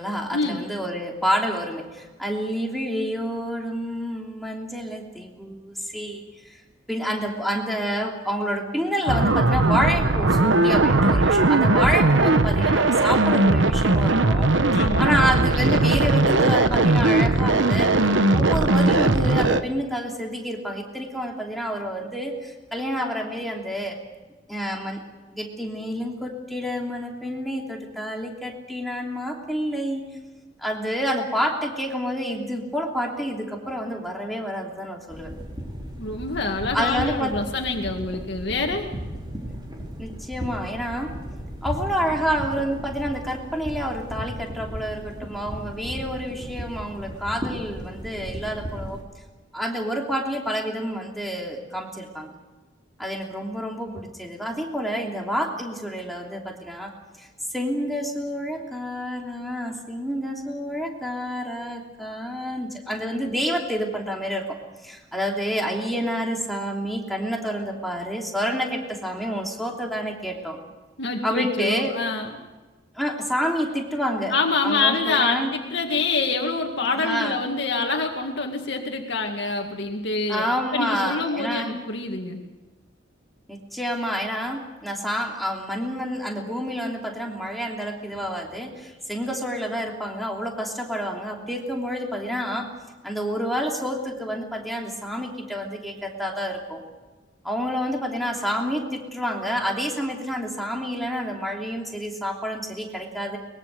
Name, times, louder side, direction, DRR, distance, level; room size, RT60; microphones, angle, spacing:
voice 1, 0.0-6.6 6.9-17.9 18.3-24.0 24.5-25.0 25.3-30.0 30.6-35.3 36.7-37.3 40.0-41.2 41.6-49.0 49.5-52.3 53.0-56.9 57.2-57.3 57.5-70.6 71.2-72.0 72.9-74.4 74.6-75.5 76.9-77.4 80.3-81.7 83.5-92.7 93.0-96.8 97.4-103.4, equal, ahead, 0 dB, 3.0 m, -28 dB
sound 1, 9.1-19.6, right 2 dB, 75° right, 1.1 m, -19 dB
voice 2, 14.7-15.1 36.0-38.9 71.0-72.4 74.3-80.5 80.7-82.4, left 3 dB, 65° left, 2 dB, 2.1 m, -26 dB
sound 2, 35.1-49.0, equal, 25° right, 4.3 m, -35 dB
23.5 x 22.0 x 6.6 m, 1.2 s
head